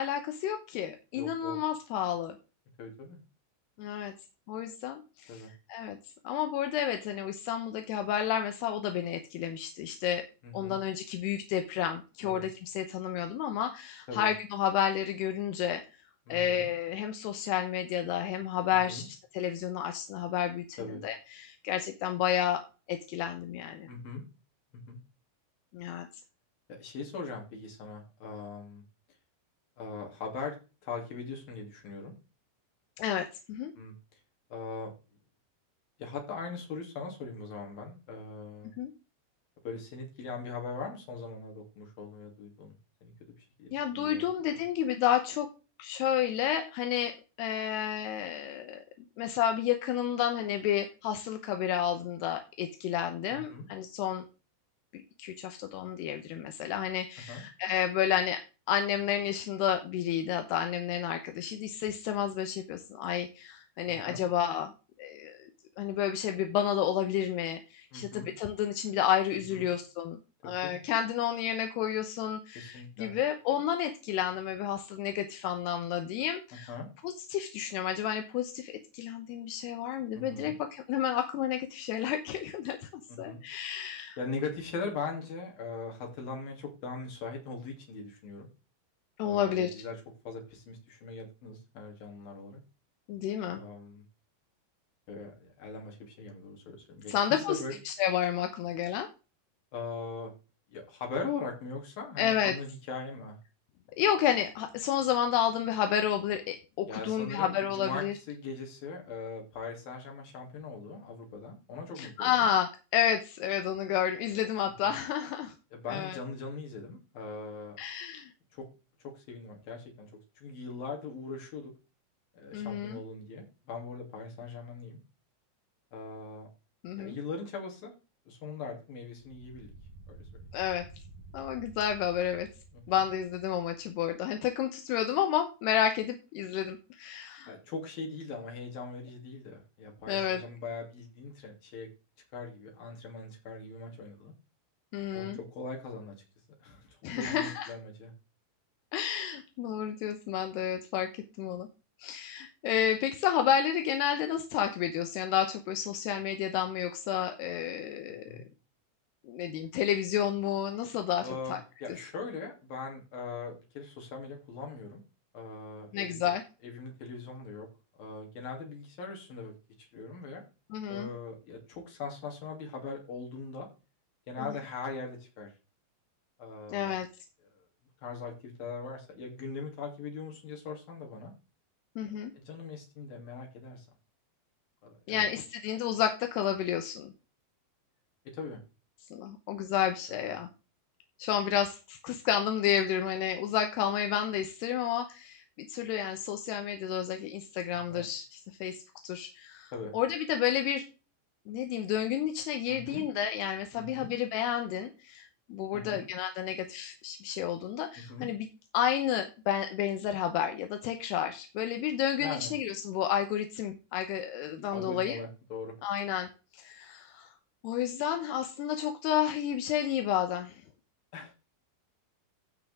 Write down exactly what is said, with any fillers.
Alakası yok ki. Yok, yok. İnanılmaz pahalı. E, tabii, tabii. Evet, o yüzden Tabii. evet. Ama bu arada evet, hani, o İstanbul'daki haberler mesela o da beni etkilemişti. İşte, Hı hı. ondan önceki büyük deprem ki orada Evet. kimseyi tanımıyordum ama her Tabii. gün o haberleri görünce, Hı hı. eee, hem sosyal medyada hem Hı haber, hı. işte, televizyonu açtığında haber bülteninde Tabii. gerçekten bayağı etkilendim yani. Hı hı. Hı hı. Evet. Ya, şeyi soracağım peki sana. Amm, aaa, haber takip ediyorsun diye düşünüyorum. Evet. Hı hı. Hımm. Aaa, ya, hatta aynı soruyu sana sorayım o zaman ben. Eee, Hı hı. böyle seni etkileyen bir haber var mı son zamanlarda okumuş olduğun ya da duyduğun, seni kötü bir şekilde Ya, etkileyen? duyduğum dediğim gibi daha çok şöyle, hani, eee, mesela bir yakınımdan, hani, bir hastalık haberi aldığımda Hı etkilendim. hı. Hani, son bir iki üç haftada onu diyebilirim mesela. Hani, Hı hı. eee, böyle, hani, annemlerin yaşında biriydi, hatta annemlerin arkadaşıydı. İster istemez böyle şey yapıyorsun, "Ay, Hı hani, hı. acaba, eee, hani, böyle bir şey bir bana da olabilir mi?" Hı İşte, hı. tabii tanıdığın için bir de ayrı Hı hı. üzülüyorsun. Tabii, Eee, tabii. kendini onun yerine koyuyorsun Kesinlikle. gibi. Ondan etkilendim, böyle, bir hasta negatif anlamda diyeyim. Hı hı. Pozitif düşünüyorum. Acaba, hani, pozitif etkilendiğim bir şey var mıydı? Hı Böyle, hı. direkt bak hemen aklıma negatif şeyler geliyor Hı nedense. hı. Ya, negatif şeyler bence, eee, hatırlanmaya çok daha müsait olduğu için diye düşünüyorum. Eee, Olabilir. bizler çok fazla pesimist düşünmeye yatkınız her canlılar olarak. Değil mi? Emm, eee, elden başka bir şey gelmedi doğru söyle söyleyeyim. Ya, Sende kimse böyle pozitif bir şey var mı aklına gelen? Aaa, ya, haber olarak mı yoksa, hani, anı Evet. hikâye mi? Yok, hani, ha son zamanda aldığın bir haber olabilir, e Ya, okuduğun bir sanırım haber olabilir. cumartesi gecesi, eee, Paris Saint-Germain şampiyon oldu Avrupa'da. Ona çok mutlu oldum. A! Evet, evet, onu gördüm. İzledim Hı hatta. hı. Ya, ben de Evet. canlı canlı izledim. Eee, çok çok sevindim gerçekten çok çünkü yıllardır uğraşıyorduk, eee, Hı şampiyon hı. olalım diye. Ben bu arada Paris Saint-Germain'liyim. Aaa, Hı ya, hı. yılların çabası sonunda artık meyvesini yiyebildik, öyle söyleyeyim. Evet. Ama güzel bir haber, evet. Hı hı. Ben de izledim o maçı bu arada. Hani, takım tutmuyordum ama merak edip izledim. Ya, çok şey değildi ama heyecan verici değildi. Ya, Paris Evet. Saint-Germain bayağı bildiğin tren şeye çıkar gibi, antrenmana çıkar gibi maç oynadı. Hı Ama hı. çok kolay kazandı açıkçası. Çok da yönettiler maçı. Doğru diyorsun. Ben de evet, fark ettim onu. Eee, peki sen haberleri genelde nasıl takip ediyorsun? Yani daha çok böyle sosyal medyadan mı yoksa, Hı eee, hı. ne diyeyim, televizyon mu? Nasıl daha çok Amm, takip ya, ediyorsun? şöyle, ben, eee, bir kere sosyal medya kullanmıyorum. Eee, Ne evimde güzel. evimde televizyon da yok. Eee, genelde bilgisayar üstünde vakit geçiriyorum ve, Hı hı. eee, ya, çok sansasyonel bir haber olduğunda Hı genelde hı. her yerde çıkar. Eee, Evet. eee, bu tarz aktiviteler varsa ya, gündemi takip ediyor musun diye sorsan da bana, Hı hı. e, canım estiğinde merak edersem bu kadar. Yani Yani istediğinde uzakta kalabiliyorsun E, tabii. aslında. O güzel bir şey Tabii. ya. Şu an biraz kıs kıskandım diyebilirim. Hani, uzak kalmayı ben de isterim ama bir türlü, yani, sosyal medyada özellikle Hı Instagram'dır, hı. işte, Facebook'tur. Tabii. Orada bir de böyle bir, ne diyeyim, döngünün içine Hı hı. girdiğinde, yani, Hı mesela bir hı. haberi beğendin. Bu Hı burada hı. genelde negatif ş bir şey olduğunda, Hı hı. hani, bir aynı ben benzer haber ya da tekrar böyle bir döngünün Yani. içine giriyorsun bu algoritm algo dan dolayı. Algoritmalar. Doğru. Aynen. O yüzden aslında çok da iyi bir şey değil bazen.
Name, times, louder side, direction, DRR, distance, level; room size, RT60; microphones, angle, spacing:
voice 1, 0.0-2.4 3.8-4.1 4.5-5.4 5.7-6.0 6.2-10.3 10.5-15.8 16.3-20.8 21.0-22.6 22.9-23.9 25.7-26.1 33.0-33.7 38.8-38.9 43.7-45.5 45.8-48.8 49.2-54.2 54.9-58.4 58.7-64.7 65.0-65.4 65.8-70.2 70.5-76.7 77.0-84.2 89.2-89.7 93.1-93.6 97.1-97.6 97.9-99.1 102.2-102.5 104.0-108.1 112.0-115.5 115.9-116.2 117.8-118.3 122.5-123.0 126.8-127.2 130.5-130.9 131.3-132.5 132.9-137.5 140.1-140.4 144.9-145.4 147.0-147.7 148.9-151.7 152.0-158.2 159.3-161.6 165.9-166.4 170.7-171.1 174.4-174.5 176.7-177.1 182.0-182.3 185.1-187.1 189.1-190.5 191.2-195.4 195.7-200.9 201.5-208.5 208.7-215.2 215.8-217.3 217.6-220.6, left 10 dB, 75° left, 7 dB, 2.6 m, -31 dB
voice 2, 1.1-1.6 2.8-3.2 5.3-5.5 10.4-10.8 12.2-12.5 14.1-14.3 16.3-16.7 18.9-19.1 20.8-21.0 23.9-24.2 24.7-25.0 26.8-28.8 29.8-30.5 30.8-32.1 33.8-33.9 34.5-34.9 36.0-38.7 39.6-42.7 43.0-43.1 43.4-44.3 44.5-44.6 53.3-53.7 57.3-57.4 64.0-64.2 67.9-68.3 69.5-69.7 70.4-70.8 72.5-73.2 76.7-76.9 80.1-80.6 83.1-83.4 84.2-88.5 89.2-92.6 93.5-94.0 95.1-97.8 99.7-100.3 100.7-103.4 106.9-112.5 114.8-115.0 115.7-117.8 118.5-118.7 119.1-120.1 120.4-121.7 122.3-125.0 125.9-126.5 127.0-127.9 128.3-129.7 130.1-130.2 132.7-133.0 137.5-141.9 142.3-144.3 145.1-146.2 146.6-148.1 158.3-158.4 161.2-165.0 165.3-166.2 166.6-167.7 168.0-169.5 169.8-170.4 170.9-173.7 174.3-175.5 176.4-177.0 177.4-177.6 178.0-181.3 182.0-183.9 184.8-185.2 188.3-188.6 190.1-190.4 197.9-198.1 199.7-199.9 202.7-203.1 203.8-204.1 205.7-206.0 208.0-208.3 212.2-212.5 214.7-215.7 221.1-221.3, left 4 dB, 50° left, 1 dB, 4.4 m, -40 dB
sound 1, 129.1-134.4, right 2 dB, 60° right, 4.1 m, -52 dB
15.5 x 5.7 x 3.6 m, 0.31 s
omnidirectional pair, 5.6 m